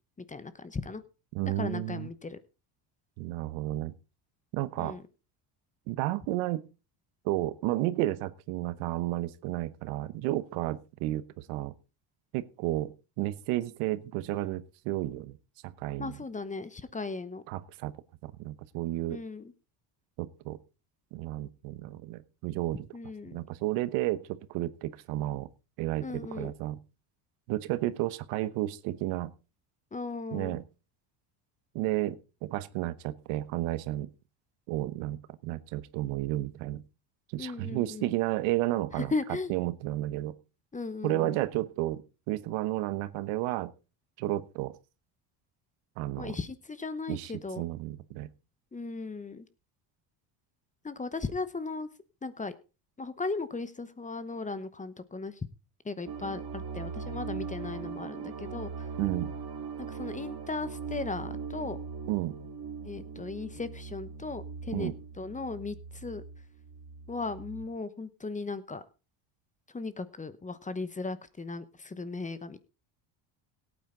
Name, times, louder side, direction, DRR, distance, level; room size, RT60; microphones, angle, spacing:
voice 1, 0.3-1.0 1.6-2.4 4.8-5.0 16.0-17.4 19.1-19.5 22.9-23.4 26.0-26.5 29.9-30.6 37.4-38.1 39.0-39.5 40.7-41.4 46.2-47.6 48.7-49.5 50.8-51.9 52.2-52.6 53.0-55.4 55.8-58.9 59.8-61.8 62.8-66.2 67.1-68.8 69.7-72.6, left 3 dB, 15° left, 15 dB, 0.9 m, -37 dB
voice 2, 1.3-2.1 3.2-3.9 4.5-5.0 5.9-6.6 7.2-11.7 12.3-15.4 15.6-16.2 17.5-18.0 18.2-19.2 20.2-20.6 21.1-22.9 23.3-25.5 25.8-26.8 27.5-29.3 30.3-30.6 31.7-34.1 34.7-36.8 37.3-39.1 39.5-40.3 41.0-42.0 42.3-43.7 44.2-44.7 46.0-46.4 47.1-48.3 59.0-59.3 62.1-62.4 64.7-64.9, right 16 dB, 80° right, 15 dB, 1.1 m, -32 dB
sound 1, 56.1-67.7, right 5 dB, 45° right, 2.0 m, -40 dB
17.5 x 8.8 x 3.8 m, 0.31 s
cardioid pair, 110°, 50 cm